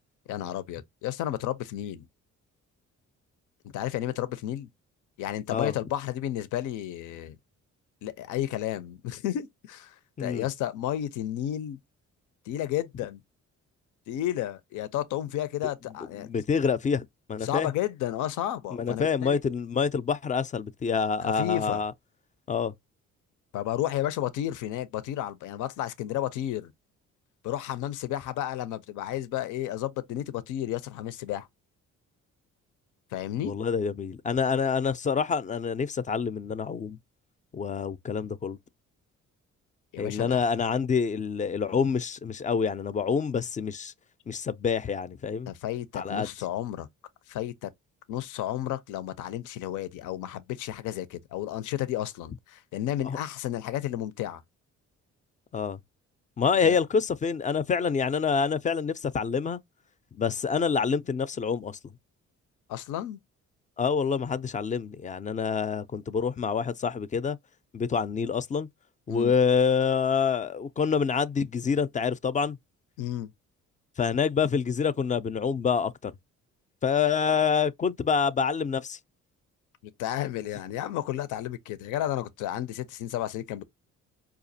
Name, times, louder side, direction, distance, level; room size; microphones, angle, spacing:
voice 1, 0.3-2.1 3.7-4.7 5.2-7.4 8.0-11.8 12.5-13.2 14.1-16.3 17.4-19.4 21.2-21.8 23.5-26.7 27.4-31.5 33.1-33.5 39.9-40.4 45.5-46.9 47.3-47.7 48.1-54.4 56.6-56.7 62.7-63.2 69.1-69.3 73.0-73.3 79.8-83.6, left 12 dB, 85° left, 0.5 m, -32 dB
voice 2, 10.2-10.5 16.2-17.7 18.8-21.9 22.5-22.7 33.4-37.0 37.5-38.6 40.0-43.9 44.3-45.5 45.9-46.3 53.1-53.2 55.5-55.8 56.4-59.6 60.2-61.8 63.8-67.4 67.7-68.7 69.1-72.6 74.0-76.1 76.8-79.0, left 6 dB, 25° left, 0.3 m, -27 dB
4.9 x 2.4 x 2.6 m
cardioid pair, 90°, 30 cm